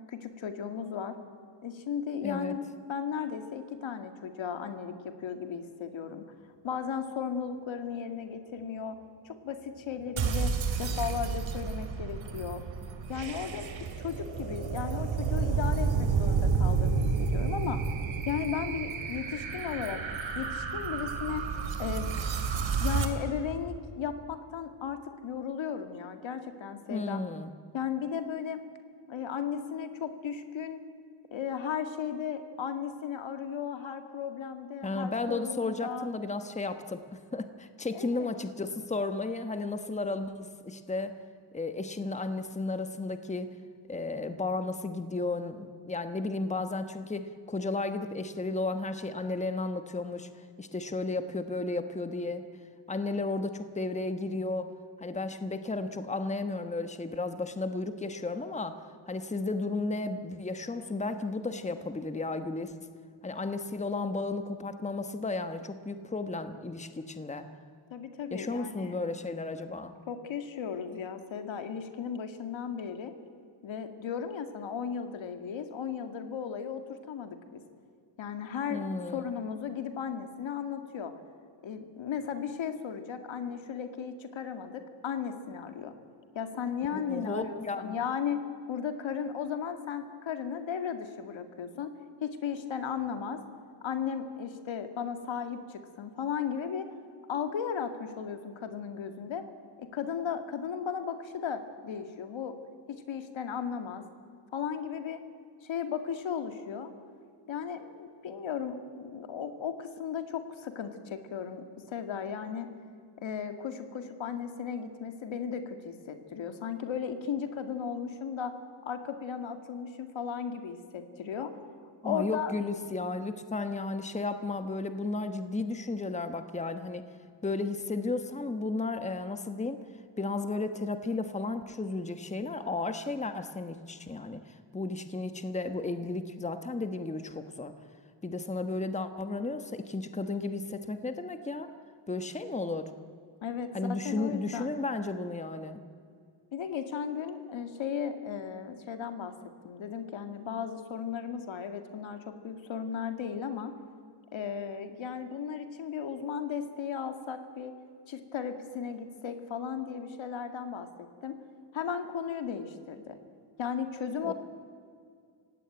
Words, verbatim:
Küçük çocuğumuz var. E, şimdi yani Evet. ben neredeyse iki tane çocuğa annelik yapıyor gibi hissediyorum. Bazen sorumluluklarını yerine getirmiyor. Çok basit şeyleri bile defalarca söylemek gerekiyor. Yani orada çocuk gibi, yani o çocuğu idare etmek zorunda kaldığımı hissediyorum ama yani ben bir yetişkin olarak, yetişkin birisine e, yani ebeveynlik yapmaktan artık yoruluyorum ya gerçekten Sevda. Hımm. Yani bir de böyle e, annesine çok düşkün, e, her şeyde annesini arıyor, her problemde, Ha, her ben de onu soracaktım sorununda. da biraz şey yaptım. Çekindim Evet, açıkçası sormayı. Hani nasıl aranız işte e, eşinle annesinin arasındaki e, bağ nasıl gidiyor? Yani ne bileyim bazen çünkü kocalar gidip eşleriyle olan her şeyi annelerine anlatıyormuş. İşte şöyle yapıyor, böyle yapıyor diye. Anneler orada çok devreye giriyor. Hani ben şimdi bekarım çok anlayamıyorum öyle şey. Biraz başına buyruk yaşıyorum ama hani sizde durum ne? Yaşıyor musun? Belki bu da şey yapabilir ya Güliz. Hani annesiyle olan bağını kopartmaması da yani çok büyük problem ilişki içinde. tabii tabii Yaşıyor musunuz yani böyle şeyler acaba? çok yaşıyoruz ya Sevda, ilişkinin başından beri ve diyorum ya sana on yıldır evliyiz. on yıldır bu olayı oturtamadık biz. Yani her Hmm. sorunumuzu gidip annesine anlatıyor. E, mesela bir şey soracak. Anne şu lekeyi çıkaramadık. Annesini arıyor. Ya sen niye anneni Oho ya. arıyorsun? Yani burada karın, o zaman sen karını devre dışı bırakıyorsun. Hiçbir işten anlamaz. Annem işte bana sahip çıksın falan gibi bir algı yaratmış oluyorsun kadının gözünde. E kadın da, kadının bana bakışı da değişiyor. Bu hiçbir işten anlamaz falan gibi bir şeye bakışı oluşuyor. Yani bilmiyorum, o, o kısımda çok sıkıntı çekiyorum Sevda. Yani e, koşup koşup annesine gitmesi beni de kötü hissettiriyor. Sanki böyle ikinci kadın olmuşum da arka plana atılmışım falan gibi hissettiriyor. Aa, yok Orada Gülis ya lütfen yani şey yapma böyle bunlar ciddi düşünceler bak yani hani böyle hissediyorsan bunlar e, nasıl diyeyim biraz böyle terapiyle falan çözülecek şeyler ağır şeyler senin için yani bu ilişkinin içinde bu evlilik zaten dediğim gibi çok zor. Bir de sana böyle davranıyorsa ikinci kadın gibi hissetmek ne demek ya? Böyle şey mi olur? evet, Hani zaten o düşün, yüzden. düşünün bence bunu yani. Bir de geçen gün e, şeyi e, şeyden bahsettim. Dedim ki hani bazı sorunlarımız var. Evet, bunlar çok büyük sorunlar değil ama e, yani bunlar için bir uzman desteği alsak, bir çift terapisine gitsek falan diye bir şeylerden bahsettim. Hemen konuyu değiştirdi. Yani çözüm O,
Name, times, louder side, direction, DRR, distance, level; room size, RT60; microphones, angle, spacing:
voice 1, 0.1-1.2 1.6-2.6 2.9-6.3 6.6-9.0 9.2-10.5 10.8-12.6 13.1-13.7 14.0-17.8 18.3-20.0 20.4-21.5 21.8-22.1 22.5-27.2 27.7-28.6 29.1-30.8 31.3-36.1 37.9-38.3 67.9-69.0 70.1-73.1 73.6-77.6 78.2-78.8 79.1-81.1 81.6-85.9 86.3-91.9 92.2-93.4 93.8-96.9 97.3-99.4 99.8-102.6 103.1-104.0 104.5-105.2 105.6-106.9 107.5-112.7 113.2-118.5 118.8-121.5 122.0-122.5 143.4-144.7 146.5-149.3 149.6-153.7 154.3-157.7 158.1-161.4 161.7-163.2 163.6-164.3, left 7 dB, 80° left, 7 dB, 2.2 m, -35 dB
voice 2, 2.2-2.6 26.9-27.5 34.8-41.1 41.5-43.5 43.9-52.4 52.9-54.7 55.0-62.7 63.2-67.5 68.3-69.9 78.7-79.3 86.9-88.0 122.0-127.0 127.4-129.8 130.2-137.7 138.2-141.7 142.1-142.9 143.7-145.8 164.2-164.3, left 3 dB, 15° left, 9 dB, 1.2 m, -34 dB
ghost out of mirror, 10.2-23.1, right 5 dB, 80° right, 2.8 m, -30 dB
29.5 x 17.0 x 8.8 m, 2.3 s
wide cardioid pair, 135°, 45 cm